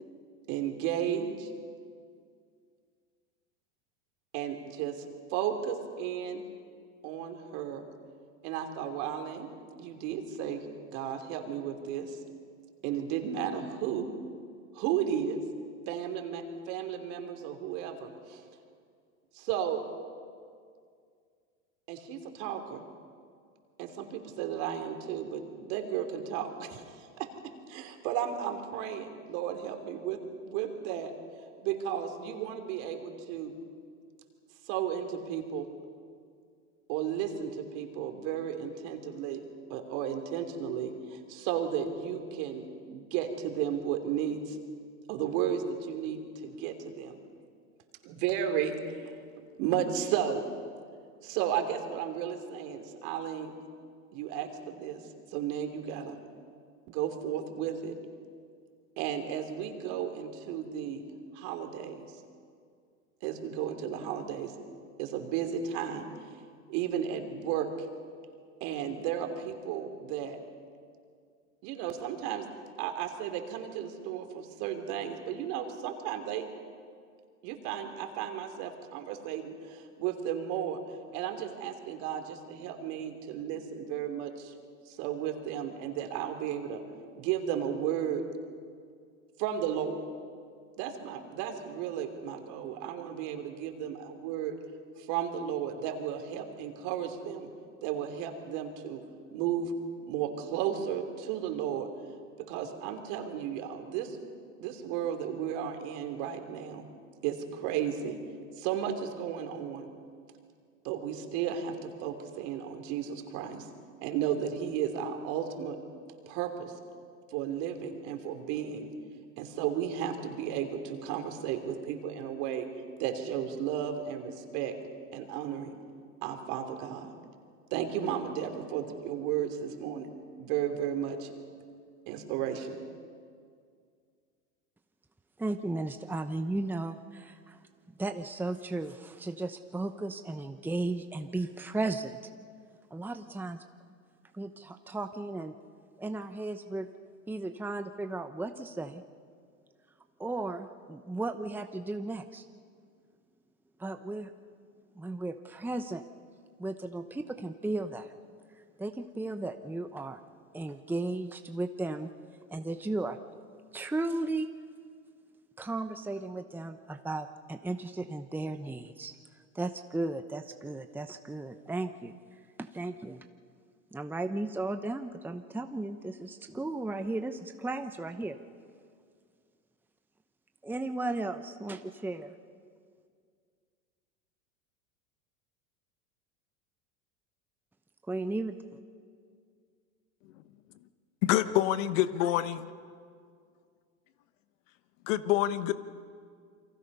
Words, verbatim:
engage, and just focus in on her. And I thought, well, Arlene, you did say, God, help me with this. And it didn't matter who, who it is, family, family members or whoever. So, and she's a talker. And some people say that I am too, but that girl can talk. But I'm, I'm praying, Lord, help me with, with that, because you want to be able to sow into people or listen to people very attentively or, or intentionally, so that you can get to them what needs, or the words that you need to get to them. Very much so. So I guess what I'm really saying is, Arlene, you asked for this, so now you gotta go forth with it. And as we go into the holidays, as we go into the holidays, it's a busy time, even at work. And there are people that, you know, sometimes I, I say they come into the store for certain things, but you know, sometimes they, you find, I find myself conversating with them more. And I'm just asking God just to help me to listen very much so with them, and that I'll be able to give them a word from the Lord. That's my, that's really my goal. I want to be able to give them a word from the Lord that will help encourage them, that will help them to move more closer to the Lord. Because I'm telling you, y'all, this, this world that we are in right now is crazy. So much is going on, but we still have to focus in on Jesus Christ and know that he is our ultimate purpose for living and for being. And so we have to be able to conversate with people in a way that shows love and respect and honoring our Father God. Thank you, Mama Deborah, for your words this morning. Very, very much inspiration. Thank you, Minister Arlene. You know, that is so true, to just focus and engage and be present. A lot of times we're t- talking and in our heads we're either trying to figure out what to say or what we have to do next. But we're, when we're present with the Lord, people can feel that. They can feel that you are engaged with them and that you are truly conversating with them about and interested in their needs. That's good, that's good, that's good. Thank you, thank you. I'm writing these all down because I'm telling you, this is school right here. This is class right here. Anyone else want to share? Queen Eva. Good morning, good morning. Good morning, good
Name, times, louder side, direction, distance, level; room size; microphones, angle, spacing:
voice 1, 0.5-1.5 4.3-5.0 5.3-6.4 7.0-7.8 8.4-9.5 9.8-12.2 12.8-14.1 14.7-15.4 15.9-18.4 19.3-19.8 21.9-22.8 23.8-31.1 31.6-33.6 34.6-35.7 36.9-39.4 39.7-44.6 45.1-47.2 48.0-50.5 51.2-53.6 54.1-55.0 55.3-56.2 56.9-57.9 59.0-61.1 61.3-62.1 63.2-64.5 65.0-66.1 66.7-67.7 68.6-70.4 71.6-72.5 72.8-76.4 77.4-80.8 81.1-84.5 84.9-86.8 87.2-88.2 89.4-90.0 90.8-94.6 95.0-97.5 97.8-99.0 99.3-99.7 100.1-101.9 102.4-104.2 104.6-106.9 107.2-108.2 108.6-109.9 110.8-113.7 114.0-115.8 116.3-116.7 117.3-118.9 119.4-122.7 123.0-124.7 125.1-125.8 126.2-127.1 127.7-130.1 130.4-131.3 132.1-132.8, right 9 dB, 65° right, 3.2 m, -34 dB
voice 2, 135.4-137.6 138.0-142.2 142.9-143.6 144.3-145.5 146.0-146.9 147.3-149.0 150.2-152.4 153.8-154.3 154.9-156.0 156.6-158.1 158.8-160.2 160.5-162.1 162.5-163.2 163.7-164.5 165.6-169.1 169.5-172.1 172.6-173.2 173.9-178.4 180.6-182.3 188.1-188.8, right 2 dB, 5° right, 0.9 m, -35 dB
voice 3, 191.2-192.7 195.1-195.7, left 13 dB, 70° left, 1.3 m, -26 dB
28.5 x 23.5 x 5.5 m
hypercardioid pair, 100°, 40 cm